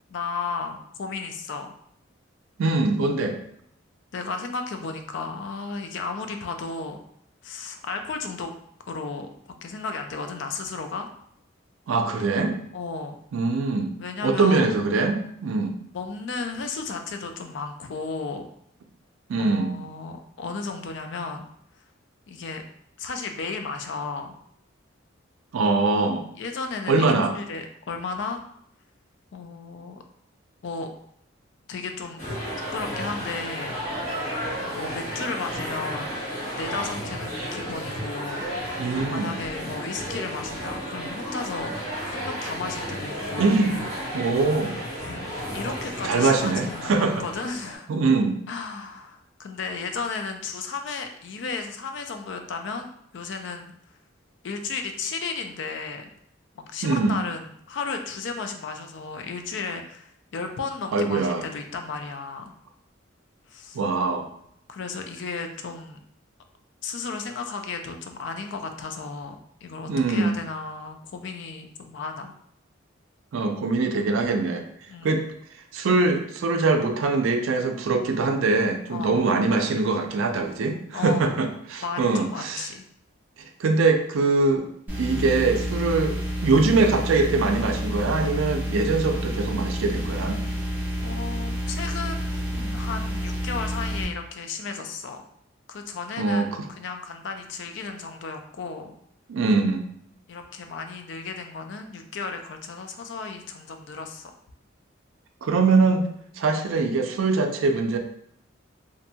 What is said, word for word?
나 고민 있어. 음, 뭔데? 내가 생각해보니까, 아, 이게 아무리 봐도 알코올 중독으로 밖에 생각이 안 되거든, 나 스스로가. 아, 그래? 어, 음, 어떤 면에서 왜냐면 그래? 음, 먹는 횟수 자체도 좀 많고, 음, 어, 어느 정도냐면 이게 사실 매일 마셔. 어, 예전에는 얼마나? 일주일에 얼마나? 어, 뭐 되게 좀 부끄럽긴 한데, 뭐 맥주를 마시면 네다섯 캔은 기본이고, 음, 만약에 뭐 위스키를 마신다? 그러면 혼자서 한 병 다 마실 때도 있고, 음, 오, 이렇게까지 잘 마시네. 심하진 않았거든? 음, 근데 예전에는 주 삼 회, 이 회에서 삼 회 정도였다면 요새는 일주일이 칠 일인데 막 심한 음, 날은 하루에 두세 번씩 마셔서 일주일에 열 번 넘게 마실 아이고야. 때도 있단 말이야. 와우. 그래서 이게 좀 스스로 생각하기에도 좀 아닌 것 같아서 이걸 어떻게 해야 음, 되나 고민이 좀 많아. 어, 고민이 되긴 하겠네. 음. 그, 술, 술을 잘 못하는 내 입장에서 부럽기도 한데, 좀 너무 어, 많이 마시는 것 같긴 하다, 그지? 어, 많이 좀 어. 많지. 근데 그, 이게 술을 요즘에 갑자기 이렇게 많이 마신 거야? 아니면 예전서부터 계속 마시게 된 거야? 어, 최근 한 육 개월 사이에 이렇게 심해졌어. 그 어, 전에는 그, 그냥 간단히 즐기는 정도였고, 음, 이렇게 많이 늘게 된 거는 육 개월에 걸쳐서 서서히 점점 늘었어. 그러면은 사실은 이게 술 자체의 문제,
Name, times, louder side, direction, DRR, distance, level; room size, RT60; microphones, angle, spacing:
voice 1, 0.1-1.7 4.1-7.0 7.4-8.5 8.9-9.3 9.6-11.1 12.7-13.1 14.0-14.7 15.9-18.5 19.4-21.5 22.3-22.6 23.0-24.4 26.4-28.4 29.3-30.0 30.6-30.9 31.7-32.2 32.7-33.8 34.8-36.1 36.6-38.4 39.1-43.7 45.5-47.9 48.5-53.7 54.4-56.1 56.6-62.5 63.5-63.8 64.7-66.0 66.8-72.3 74.9-75.2 78.9-79.2 80.9-81.3 81.8-82.8 91.0-95.3 95.7-98.9 100.3-104.3, left 4 dB, 60° left, 5 dB, 0.3 m, -34 dB
voice 2, 2.6-3.4 11.9-12.6 13.3-14.0 14.2-15.7 19.3-19.8 25.5-26.2 26.9-27.3 38.8-39.3 43.4-43.7 44.1-44.8 46.0-47.2 47.9-48.4 56.8-57.2 60.9-61.4 63.7-64.3 69.9-70.4 73.3-74.7 75.0-75.2 75.7-82.7 83.6-84.7 85.0-90.4 96.2-96.5 99.3-99.8 105.4-106.1 106.4-108.0, right 3 dB, 80° right, 5 dB, 0.4 m, -23 dB
sound 1, 32.2-47.8, equal, 35° left, 1.0 m, -33 dB
sound 2, 84.9-94.0, equal, 10° right, 0.5 m, -29 dB
2.6 x 2.2 x 2.7 m, 0.70 s
head